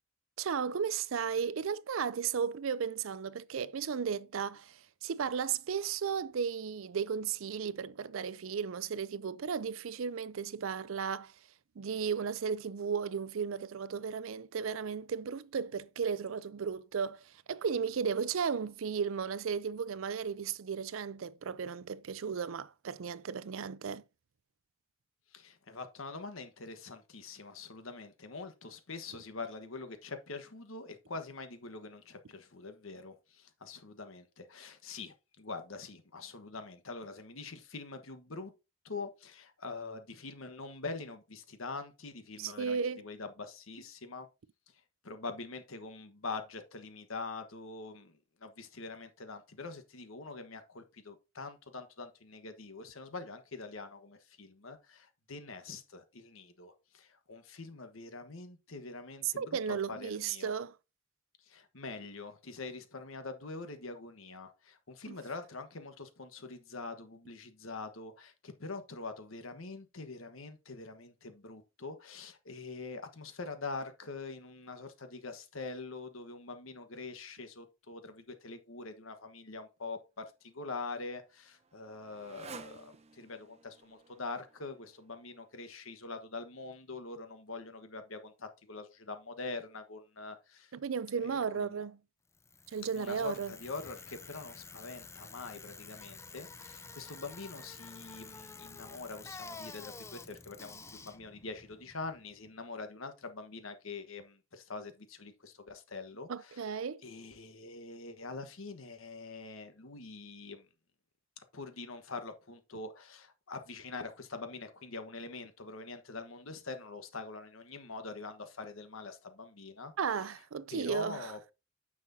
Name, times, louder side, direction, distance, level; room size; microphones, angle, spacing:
voice 1, 0.4-11.3 11.8-24.0 42.4-43.0 59.2-60.7 65.1-65.2 90.7-92.0 92.7-93.5 106.3-107.0 120.0-121.5, right 6 dB, 75° right, 0.5 m, -35 dB
voice 2, 25.3-38.5 38.8-44.3 44.7-60.5 61.4-90.7 91.2-91.8 92.9-110.7 111.4-119.9 120.7-121.4, left 3 dB, 80° left, 1.3 m, -44 dB
Motorcycle, 80.4-85.8, right 4 dB, 30° right, 0.7 m, -54 dB
Bicycle, 92.3-102.4, left 4 dB, 15° left, 0.4 m, -50 dB
9.5 x 6.2 x 2.7 m
head